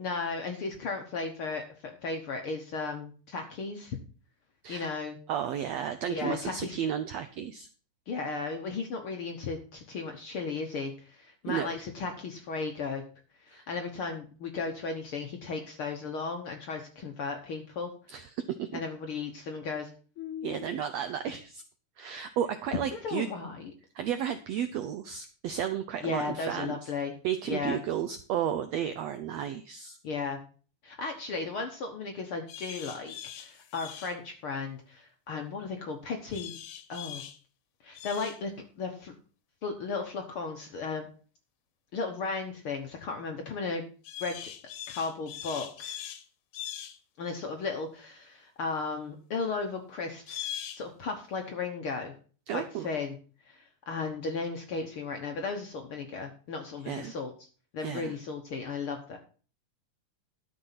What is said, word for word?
No, his current flavor favorite is um, Takis. You know. Oh yeah, Duncan yeah, wasn't so keen on Takis. Yeah, well, he's not really into to too much chili, is he? Matt no. likes the Takis Fuego, and every time we go to anything, he takes those along and tries to convert people, and everybody eats them and goes, mm. yeah, they're not that nice. Oh, I quite like Bugles. Right. Have you ever had Bugles? They sell them quite a yeah, lot in France. Yeah, those are lovely. Bacon yeah. Bugles. Oh, they are nice. Yeah. Actually, the one sort of vinegars I do like are a French brand. And what are they called? Petit. Oh, they're like the, the fl fl little flacons, uh, little round things. I can't remember. They come in a red cardboard box. And they're sort of little, um, little oval crisps, sort of puffed like a Ringo, quite oh. thin. And the name escapes me right now, but those are salt vinegar, not salt vinegar, yeah. salt. They're yeah. really salty, and I love them.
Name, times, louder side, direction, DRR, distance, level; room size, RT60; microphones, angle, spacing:
voice 1, 0.0-4.0 4.7-5.2 6.1-6.8 8.1-13.0 13.4-17.9 18.7-19.9 20.2-20.7 22.9-23.7 26.0-27.1 27.5-27.8 30.0-30.4 30.8-36.6 36.9-37.2 37.8-39.1 39.6-41.1 41.9-43.8 44.2-44.5 44.9-46.0 47.2-52.2 52.5-53.1 53.4-57.3 57.7-59.2, left 4 dB, 60° left, 4 dB, 1.5 m, -35 dB
voice 2, 5.3-7.7 11.5-11.7 13.5-13.6 18.1-18.7 20.4-21.6 22.0-23.3 23.9-26.9 27.2-30.0 52.5-52.9 56.9-57.1 57.8-58.1, right 9 dB, 80° right, 9 dB, 1.5 m, -33 dB
sound 1, 32.5-34.2 36.3-37.4 37.9-38.4 44.0-46.3 46.5-47.0 50.3-50.8, left 10 dB, 75° left, 2.5 m, -41 dB
12.0 x 6.4 x 5.8 m, 0.39 s
omnidirectional pair, 3.9 m